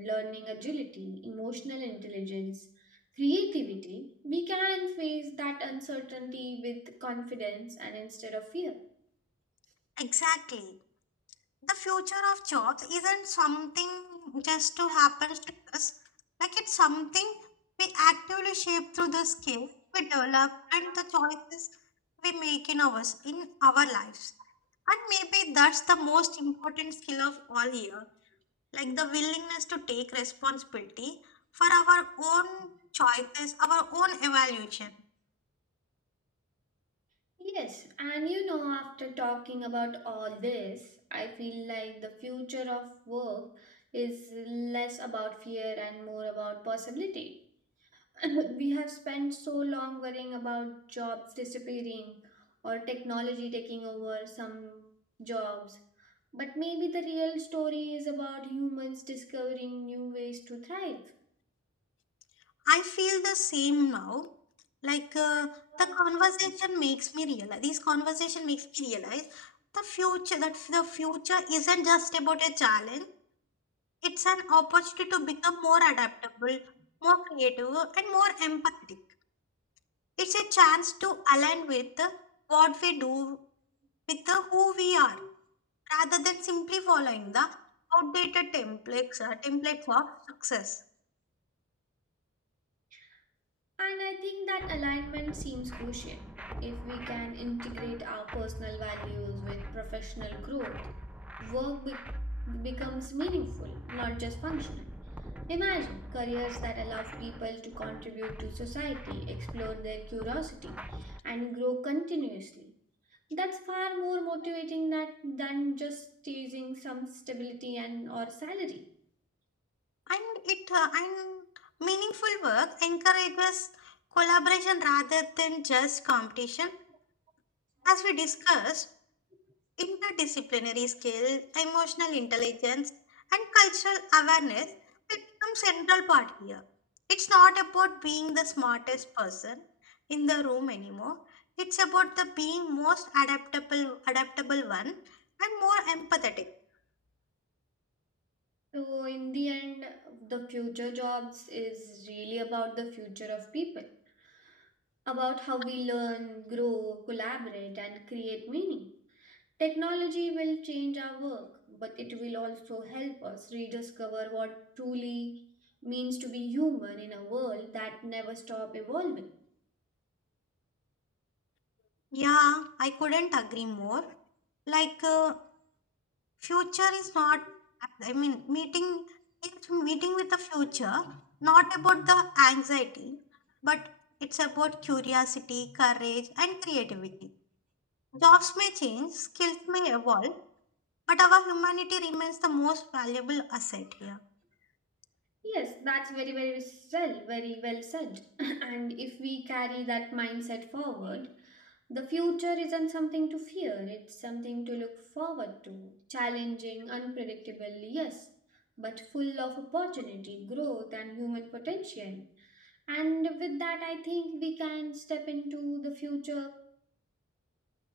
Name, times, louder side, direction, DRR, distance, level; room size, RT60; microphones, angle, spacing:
voice 1, 0.0-2.6 3.2-8.8 14.9-15.0 19.9-20.0 20.8-20.9 37.4-47.3 48.2-54.8 55.2-55.8 56.3-61.0 65.4-65.5 65.7-65.9 85.1-85.3 92.9-93.1 93.8-96.2 96.6-100.8 101.4-102.0 102.5-104.9 105.5-112.7 113.3-118.8 148.7-153.9 154.2-154.6 155.1-158.9 159.2-165.3 165.8-169.3 178.6-178.8 180.6-180.7 195.4-208.2 208.8-212.3 212.5-216.5, right 1 dB, 40° right, 2 dB, 1.8 m, -36 dB
voice 2, 10.0-10.7 11.7-15.4 15.7-15.9 16.4-17.4 17.8-19.7 19.9-21.6 22.2-24.3 24.9-28.0 28.7-31.2 31.6-34.9 62.7-64.3 64.8-65.5 65.8-69.5 69.7-73.1 74.0-76.1 76.4-76.6 77.0-78.6 80.2-82.1 82.5-83.4 84.1-85.2 85.9-87.5 87.9-90.1 90.4-90.7 120.1-121.4 121.8-123.7 124.2-126.7 127.8-128.9 129.8-132.9 133.3-134.7 135.1-136.6 137.1-139.6 140.1-141.2 141.6-145.0 145.4-146.5 172.1-174.1 174.7-175.4 176.4-177.4 178.0-179.0 179.7-181.1 181.4-183.2 183.6-183.8 184.2-187.1 188.1-190.3 191.1-194.2, left 6 dB, 65° left, 12 dB, 0.5 m, -27 dB
sound 1, 94.6-111.2, equal, 5° right, 0.4 m, -42 dB
11.5 x 8.9 x 3.7 m, 0.64 s
head